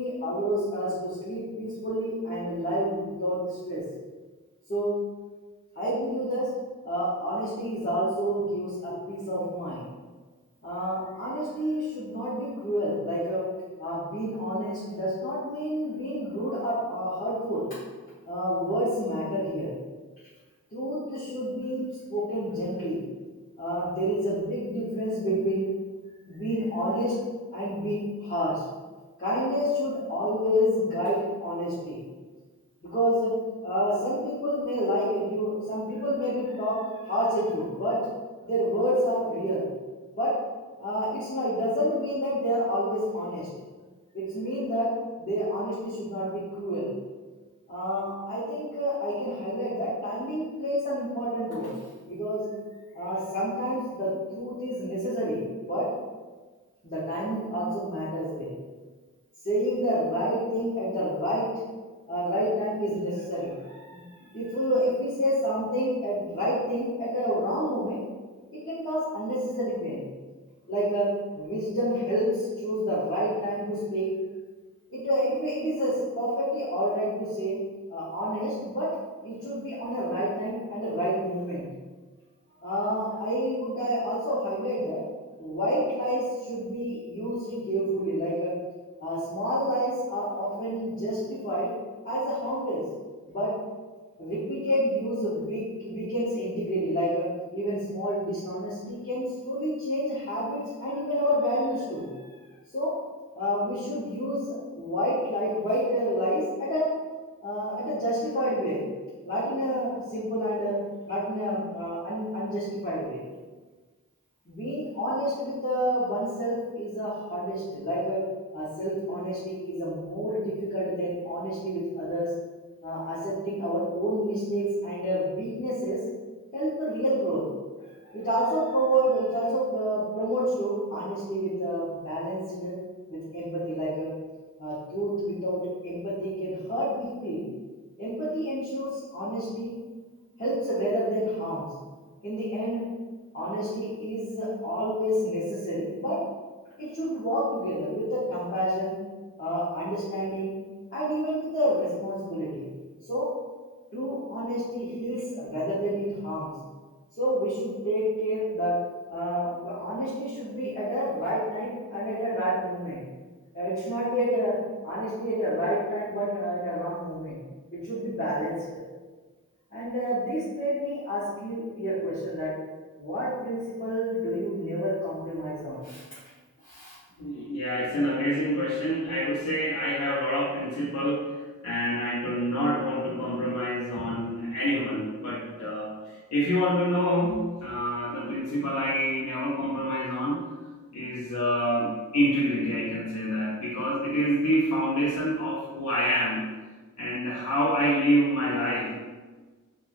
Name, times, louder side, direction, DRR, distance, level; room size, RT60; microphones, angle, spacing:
voice 1, 0.0-3.8 4.7-4.9 5.8-6.5 6.8-9.8 10.6-13.4 13.8-17.7 18.3-19.7 20.7-21.8 22.1-23.0 23.6-25.7 26.3-27.1 27.5-28.6 29.2-32.0 32.8-33.3 33.6-38.0 38.4-39.6 40.1-40.3 40.8-43.5 44.1-44.9 45.2-46.9 47.7-51.8 52.0-52.5 52.9-55.4 55.7-55.9 56.8-58.5 59.4-61.5 62.1-68.1 68.5-70.0 70.7-71.1 71.3-74.1 74.9-77.5 77.9-78.9 79.2-81.7 82.6-85.0 85.4-88.5 89.0-91.7 92.0-92.8 93.3-93.5 94.2-97.3 97.5-102.3 102.7-102.9 103.3-106.9 107.4-108.8 109.2-110.8 111.1-113.2 114.5-118.2 118.5-122.3 122.8-126.0 126.5-127.4 127.8-132.7 133.1-134.1 134.6-137.4 138.0-139.7 140.4-141.7 142.2-142.9 143.3-146.2 146.8-148.9 149.4-150.5 150.9-152.7 153.1-153.3 153.9-156.5 157.2-158.8 159.1-163.0 163.5-164.5 164.8-167.4 167.7-168.8 169.7-172.5 173.0-176.0 176.6-177.0, equal, 40° left, -12 dB, 0.7 m, -29 dB
voice 2, 177.2-181.4 181.6-185.9 186.3-190.5 190.9-196.5 197.0-198.9, equal, 80° left, -5 dB, 0.4 m, -27 dB
3.0 x 2.2 x 2.4 m, 1.3 s
head